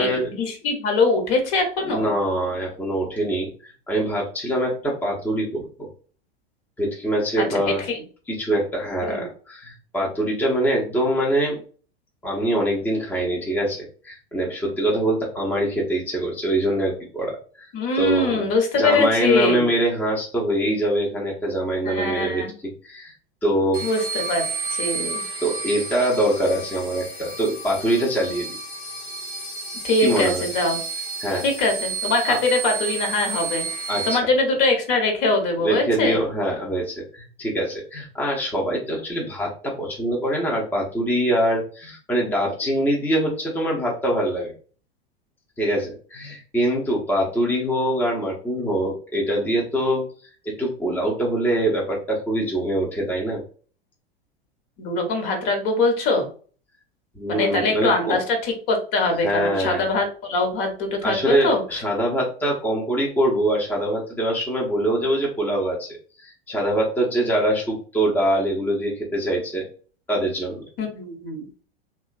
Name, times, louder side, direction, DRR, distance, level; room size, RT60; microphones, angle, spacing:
voice 1, 0.0-2.1 7.4-8.0 9.0-9.2 17.7-19.8 21.8-22.5 23.8-24.4 24.7-25.2 29.8-30.8 31.4-33.6 34.0-36.2 54.8-56.3 57.3-61.6 70.8-71.4, left 3 dB, 45° left, 3 dB, 1.0 m, -22 dB
voice 2, 1.8-5.9 6.8-7.8 8.3-11.6 12.2-17.7 18.0-18.5 18.7-22.4 22.8-23.1 23.4-23.8 25.4-28.5 30.0-30.4 31.2-31.7 32.3-32.4 33.9-34.2 35.6-44.5 45.6-50.1 50.6-53.4 57.1-58.2 59.2-59.8 61.0-66.0 66.2-69.7 70.1-70.6, right 1 dB, 5° left, -2 dB, 0.7 m, -24 dB
sound 1, 23.7-34.2, right 4 dB, 85° left, 0.9 m, -31 dB
2.8 x 2.3 x 2.5 m, 0.40 s
figure-of-eight pair, 90°, 31 cm